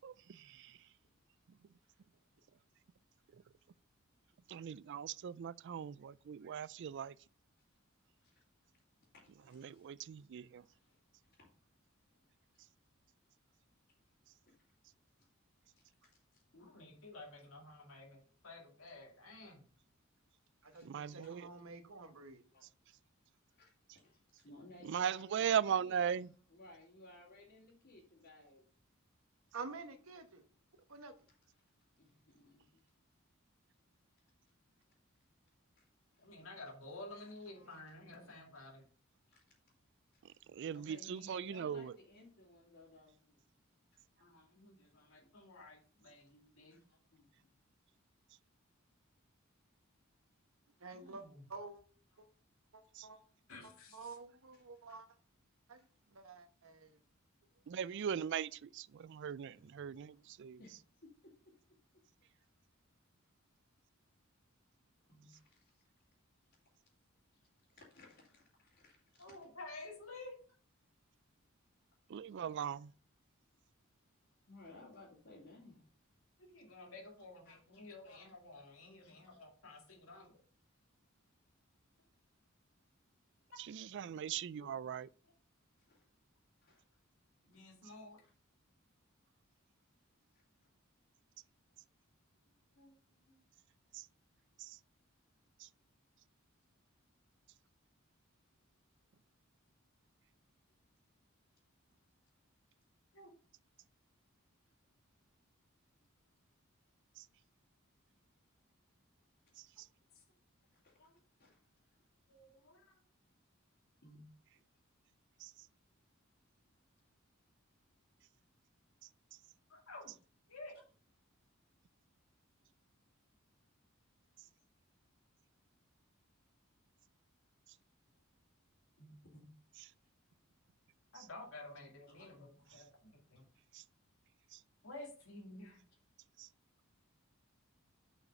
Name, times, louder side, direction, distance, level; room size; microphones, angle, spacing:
voice 1, 0.4-0.9 8.2-8.4 9.1-10.3 10.6-11.5 12.1-12.2 14.5-14.6 15.2-15.3 16.0-16.2 16.5-17.0 20.6-20.9 21.2-21.4 22.5-22.7 23.6-28.7 32.0-32.8 35.7-35.8 37.1-37.8 39.3-39.4 40.1-43.4 43.9-44.0 46.1-46.2 46.6-47.5 53.5-53.6 54.5-54.6 54.9-55.0 59.6-59.7 60.1-60.2 60.6-61.5 65.1-65.8 67.3-69.4 72.4-72.5 74.5-75.9 77.4-78.2 79.0-79.4 84.0-84.4 85.8-86.1 86.6-86.8 90.3-90.4 92.4-92.5 110.7-111.1 111.4-111.6 114.0-114.2 129.3-129.4 131.7-131.8 132.1-132.8, left 2 dB, 60° left, 2.8 m, -61 dB
voice 2, 4.5-7.1 9.6-10.6 20.9-21.4 24.9-26.3 40.6-41.9 57.7-60.1 60.4-60.6 72.1-72.8 83.7-85.1, right 8 dB, 60° right, 0.3 m, -38 dB
voice 3, 16.6-19.6 36.2-38.8 44.2-46.8 50.9-51.4 53.5-54.1 69.2-70.4 76.4-80.3 84.6-84.7 85.2-85.3 87.5-88.2 92.8-92.9 93.3-93.4 103.1-103.3 110.1-110.2 111.0-111.2 112.3-113.0 119.7-120.1 120.5-120.8 129.0-129.1 131.1-133.4 134.8-135.8, left 2 dB, 75° left, 2.2 m, -52 dB
voice 4, 20.6-22.4 29.5-30.4 30.9-31.1 37.6-38.5 50.8-51.8 52.2-52.3 52.7-53.2 53.6-55.1 55.7-57.0, right 4 dB, 80° right, 1.2 m, -50 dB
6.5 x 5.7 x 5.5 m
head